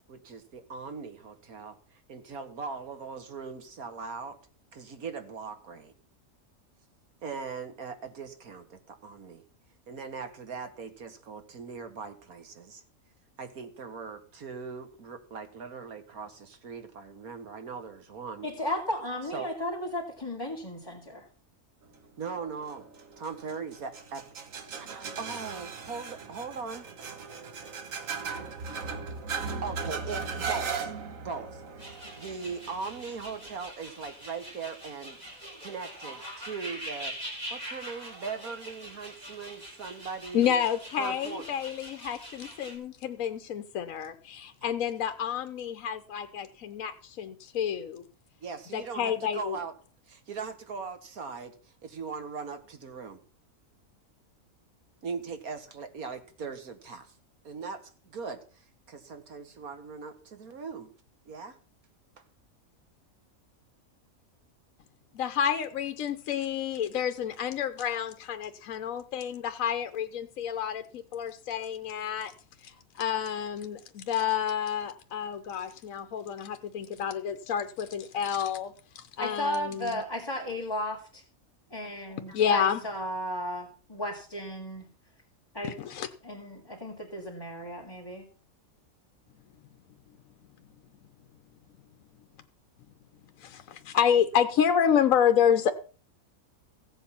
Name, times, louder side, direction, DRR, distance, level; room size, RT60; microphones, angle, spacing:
voice 1, 0.1-4.4 4.7-5.9 7.2-9.4 9.9-12.8 13.4-18.5 19.3-19.5 22.2-22.9 23.2-24.3 24.8-26.9 29.6-30.9 31.2-31.6 32.2-35.2 35.6-37.1 37.5-40.6 41.0-41.5 48.4-49.7 50.1-53.2 55.0-57.1 57.4-60.9 61.3-61.6 62.2-62.3, right 5 dB, 85° right, 8 dB, 2.0 m, -40 dB
voice 2, 18.4-21.3 79.2-81.2 81.7-84.9 85.5-85.8 86.2-88.3, left 1 dB, 15° left, -3 dB, 2.1 m, -35 dB
sound 1, 22.3-33.6, right 5 dB, 70° right, 1.5 m, -38 dB
sound 2, 31.8-42.8, equal, 30° right, 3.8 m, -43 dB
voice 3, 40.3-48.0 48.7-49.6 65.1-72.3 72.6-79.9 82.3-82.8 85.6-86.1 93.4-95.7, left 8 dB, 70° left, 8 dB, 1.1 m, -29 dB
15.0 x 8.0 x 5.7 m, 0.40 s
omnidirectional pair, 1.5 m